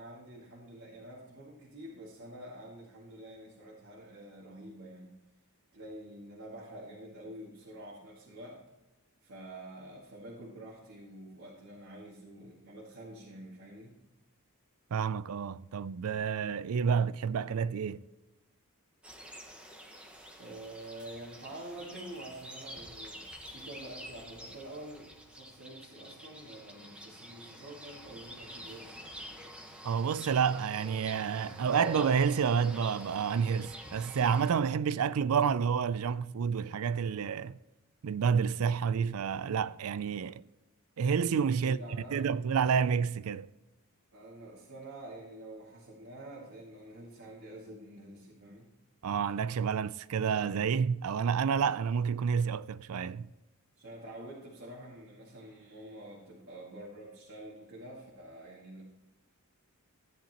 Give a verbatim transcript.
عندي الحمد لله يعني انا في تخرج كتير، بس انا عندي الحمد لله يعني سرعه حرق رهيبه، يعني تلاقي ان انا بحرق جامد قوي وبسرعه في نفس الوقت، ف... فباكل براحتي ووقت اللي انا عايزه وما بتخنش يعني، فاهمني؟ فاهمك اه. طب آه، ايه بقى بتحب اكلات ايه؟ آه، يعني تعالى نركب عشان انا في كذا اكل عشان الاول شخص نفسي اصلا مش بس شوربه او ممكن هو بص لا يعني آه، اوقات ببقى هيلسي اوقات ببقى ان هيلسي، بس عامة ما بحبش اكل بره اللي هو الجانك فود والحاجات اللي بتبهدل الصحة دي، فلا يعني هيلسي ومش هيلسي، يعني لا. تقدر تقول عليا ميكس كده. انا اصل انا يعني لو حسبناها هتلاقي ان الهيلثي عندي ازيد من الهيلثي، فاهم؟ اه عندكش بالانس كده زي او انا انا لا انا ممكن يكون هيلسي اكتر شوية. عشان اتعودت بصراحة ان مثلا ماما بتبقى بره بتشتغل وكده، فيعني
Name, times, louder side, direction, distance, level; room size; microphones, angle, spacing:
voice 1, 0.0-5.1 5.7-8.6 9.2-13.9 20.4-29.2 41.6-42.2 44.1-48.7 53.8-58.8, right 1 dB, 60° right, 2.1 m, -47 dB
voice 2, 14.9-18.0 29.8-37.6 38.0-40.4 41.0-41.8 42.1-43.5 49.0-53.3, right 6 dB, 75° right, 0.4 m, -29 dB
sound 1, 19.0-34.5, equal, 5° right, 1.2 m, -47 dB
14.0 x 10.0 x 3.0 m
head